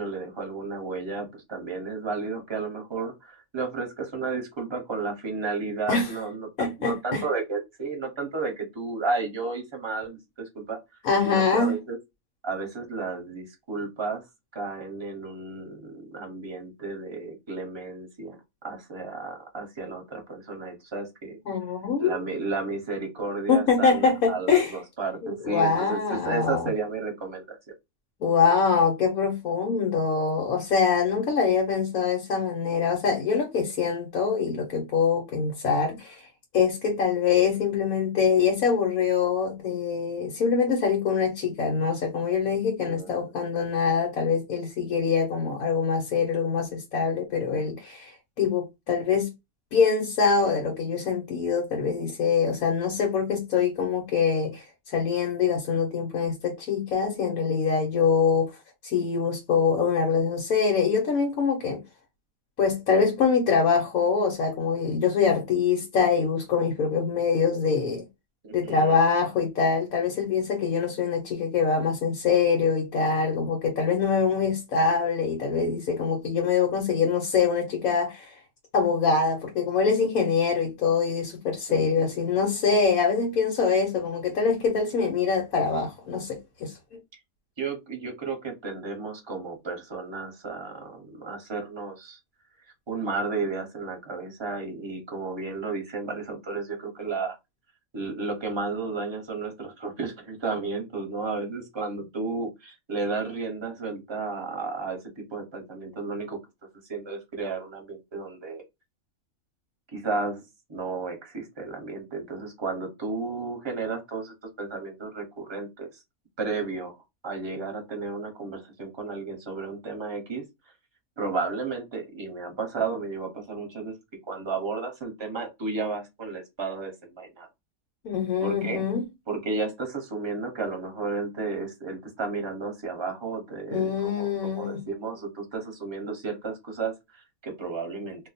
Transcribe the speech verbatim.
le dejó alguna huella, pues, también es válido que a lo mejor le ofrezcas una disculpa con la finalidad, no no tan no tanto de que sí, no tanto de que tú: "Ay, yo hice mal, necesito disculpa", sino que a Ajá. veces a veces las disculpas caen en un ambiente de clemencia hacia hacia la otra persona, y tú sabes que la Oh. mi la misericordia sana a las dos partes. Sí, entonces esa esa Guau. sería mi recomendación. Wow, qué profundo. O sea, nunca lo había pensado de esa manera. O sea, yo lo que siento y lo que puedo pensar es que tal vez simplemente ella se aburrió de simplemente salir con una chica, ¿no? O sea, como yo le dije que no está Mm, buscando nada, tal vez él sí quería como algo más serio, algo más estable, pero él tipo, tal vez piensa, o de lo que yo he sentido, tal vez dice, o sea, no sé por qué estoy como que saliendo y gastando tiempo en esta chica, si en realidad yo sí busco una relación seria. Y yo también como que pues tal vez por mi trabajo, o sea, como que yo soy artista y busco mis propios medios de, de ujú, trabajo y tal, tal vez él piensa que yo no soy una chica que va más en serio y tal, como que tal vez no me veo muy estable y tal vez dice como que yo me debo conseguir, no sé, una chica abogada, porque como él es ingeniero y todo y es súper serio, así, no sé, a veces pienso eso, como que tal vez qué tal si me mira para abajo, no sé, eso. yo yo creo que tendemos como personas a a hacernos un mar de ideas en la cabeza y y como bien lo dicen varios autores, yo creo que la l lo que más nos daña son nuestros propios pensamientos, ¿no? A veces cuando tú le das rienda suelta a a ese tipo de pensamientos, lo único que estás haciendo es crear un ambiente donde quizás no existe el ambiente. Entonces, cuando tú generas todos estos pensamientos recurrentes previo a llegar a tener una conversación con alguien sobre un tema X, probablemente, y me ha pasado, me llegó a pasar muchas veces que cuando abordas el tema, tú ya vas con la espada desenvainada. Ujú, ¿Por qué? ujú, Porque ya estás asumiendo que a lo mejor él te es él te está mirando hacia abajo, te como como mm, decimos, o tú estás asumiendo ciertas cosas que probablemente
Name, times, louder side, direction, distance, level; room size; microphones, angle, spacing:
voice 1, 0.0-10.8 11.2-12.0 12.4-14.2 14.5-18.4 18.6-21.4 22.0-27.6 42.8-43.4 68.4-69.0 81.7-82.2 87.6-92.2 92.9-97.4 97.9-106.4 106.9-108.6 109.9-116.0 116.4-116.9 117.2-120.4 121.2-124.0 124.3-127.5 128.4-128.8 129.3-138.3, right 4 dB, 25° right, 0.9 m, -33 dB
voice 2, 6.6-7.2 11.0-11.8 21.5-22.2 23.5-24.8 25.2-26.7 28.2-36.3 36.5-49.3 49.7-58.5 58.8-61.8 62.6-68.0 68.5-78.3 78.7-86.7 128.0-129.0 133.7-134.8, left 5 dB, 85° left, 1.3 m, -24 dB
2.8 x 2.1 x 4.1 m
omnidirectional pair, 1.4 m